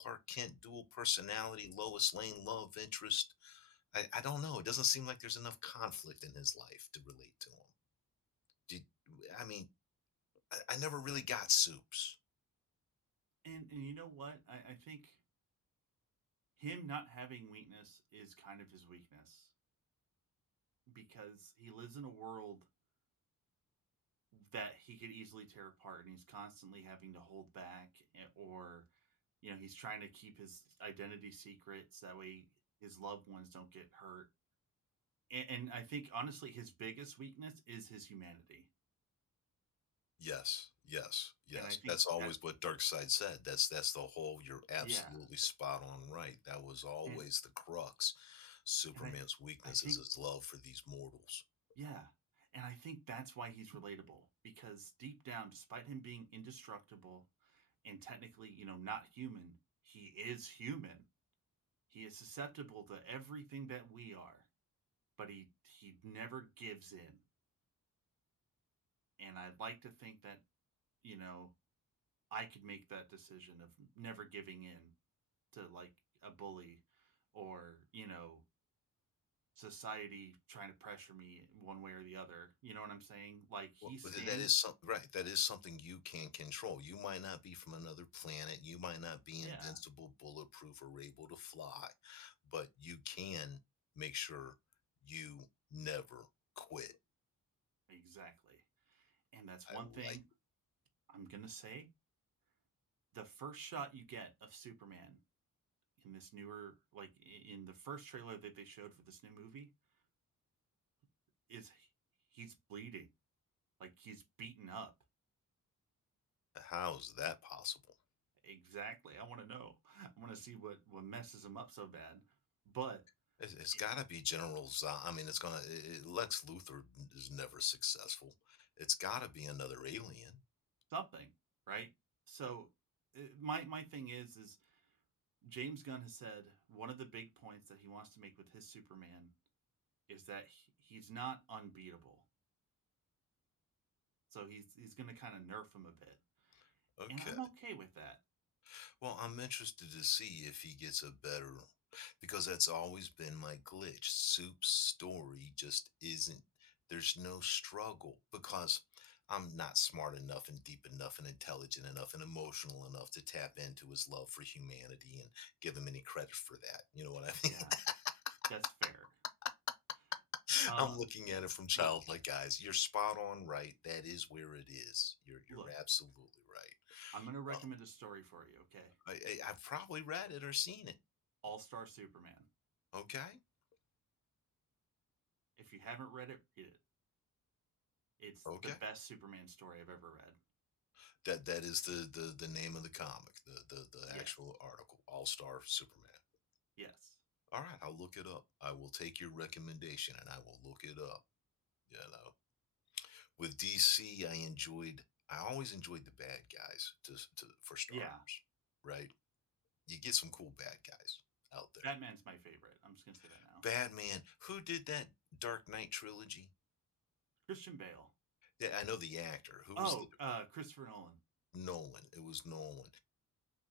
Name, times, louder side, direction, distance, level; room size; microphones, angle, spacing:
voice 1, 0.0-7.6 8.7-9.7 10.5-12.2 40.2-47.4 47.7-51.4 84.0-93.6 94.0-94.5 95.1-95.5 95.7-96.3 96.6-96.9 99.6-100.2 116.5-117.8 123.4-128.3 128.8-130.4 147.0-147.4 148.7-151.7 151.9-168.5 169.4-169.5 170.5-177.2 177.5-177.6 179.1-180.9 182.9-183.4 188.4-188.8 191.0-196.1 197.5-201.2 201.9-202.3 202.9-205.0 205.3-208.4 208.8-209.1 209.9-211.2 211.5-211.8 213.2-215.1 215.4-216.5 218.6-219.9 221.5-223.0, left 9 dB, 55° left, 0.5 m, -41 dB
voice 2, 13.4-15.2 16.6-19.5 20.9-22.6 24.3-28.8 29.4-32.5 32.8-34.3 35.3-38.7 41.5-41.9 42.2-42.3 44.8-45.1 47.0-47.2 48.9-49.1 49.6-49.9 51.8-52.1 52.5-59.6 59.8-61.0 61.9-64.4 65.2-67.2 69.2-70.4 71.0-71.5 72.3-74.9 75.5-75.9 76.2-76.8 77.3-78.4 79.6-84.5 89.4-89.8 97.9-98.6 98.9-99.0 99.3-100.2 101.1-101.9 103.1-105.2 106.0-109.7 111.5-111.9 112.3-113.1 113.8-114.9 118.4-122.2 122.7-123.0 130.9-131.3 131.7-131.9 132.3-132.7 133.1-134.6 135.4-139.3 140.1-142.2 144.3-146.2 147.1-148.2 167.5-167.7 168.5-168.9 170.7-171.0 171.8-171.9 175.5-175.7 177.1-178.9 181.4-182.4 185.6-186.8 188.2-190.4 194.1-194.3 196.8-197.1 207.9-208.2 211.8-213.7 217.5-218.1 219.8-221.2, right 6 dB, 75° right, 0.8 m, -48 dB
2.7 x 2.7 x 2.7 m
cardioid pair, 90°, 33 cm